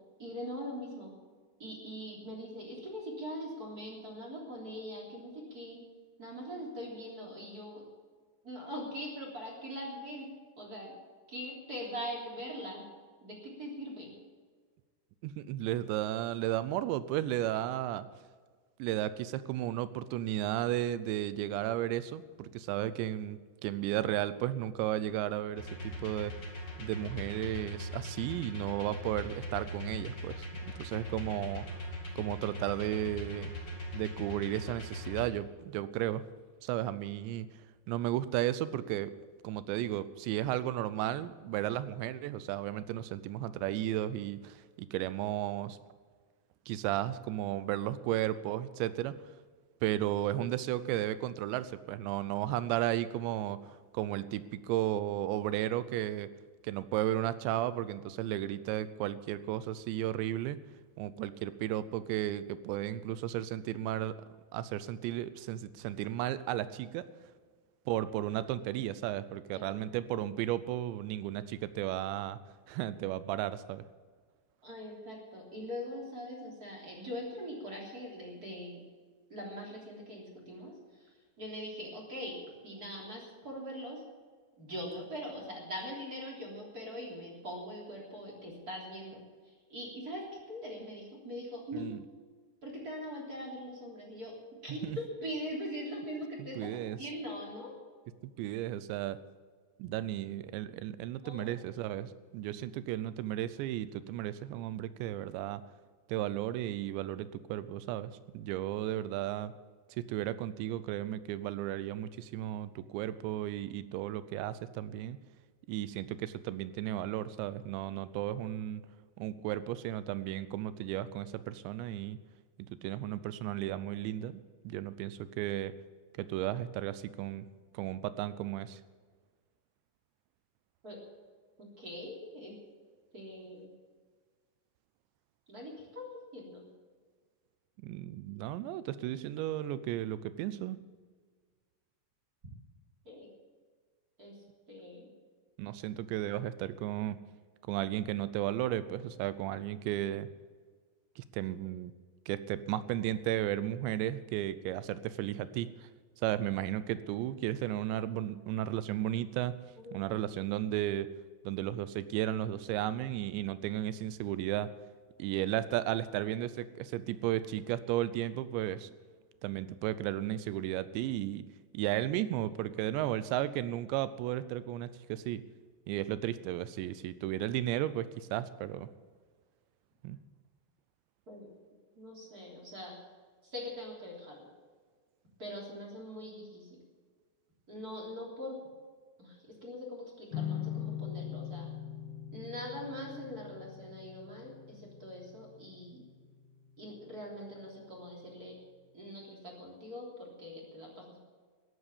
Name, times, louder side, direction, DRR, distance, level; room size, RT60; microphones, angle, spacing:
voice 1, 0.2-1.1 1.6-5.8 6.2-7.8 8.4-10.3 10.6-10.9 11.3-12.8 13.2-14.1 69.5-69.7 74.6-78.8 79.3-84.0 84.6-91.9 92.6-94.4 94.6-96.7 97.0-97.7 101.2-101.5 130.8-131.0 131.6-132.5 133.1-133.7 135.5-136.6 143.0-143.3 144.2-145.1 159.8-160.0 181.3-181.5 181.9-182.9 183.4-184.5 185.4-186.8 187.7-188.6 189.2-191.7 192.3-196.1 196.8-198.6 198.9-201.2, equal, 25° right, -1 dB, 3.3 m, -42 dB
voice 2, 15.2-18.1 18.8-26.3 26.8-30.5 30.8-33.5 33.9-36.2 36.6-37.5 37.9-39.1 39.4-45.8 46.7-49.1 49.8-56.3 56.6-60.6 61.0-64.2 64.5-67.1 67.9-72.4 72.7-73.8 91.7-92.0 94.8-95.0 96.4-97.0 98.2-99.2 99.8-105.6 106.1-109.5 110.0-115.2 115.7-118.8 119.2-122.2 122.6-125.7 126.2-127.5 127.7-128.8 137.8-140.8 145.6-147.2 147.7-150.3 151.2-151.9 152.3-155.9 156.2-159.5 159.9-161.1 161.4-164.7 165.2-168.9 169.4-171.5 171.7-175.4 175.9-178.9 180.0-180.2, right 13 dB, 90° right, 15 dB, 3.0 m, -34 dB
sound 1, 25.6-35.2, left 1 dB, 35° left, 3.8 m, -41 dB
sound 2, 190.3-197.5, left 10 dB, 75° left, 2.1 m, -42 dB
14.5 x 11.5 x 7.2 m, 1.6 s
omnidirectional pair, 5.0 m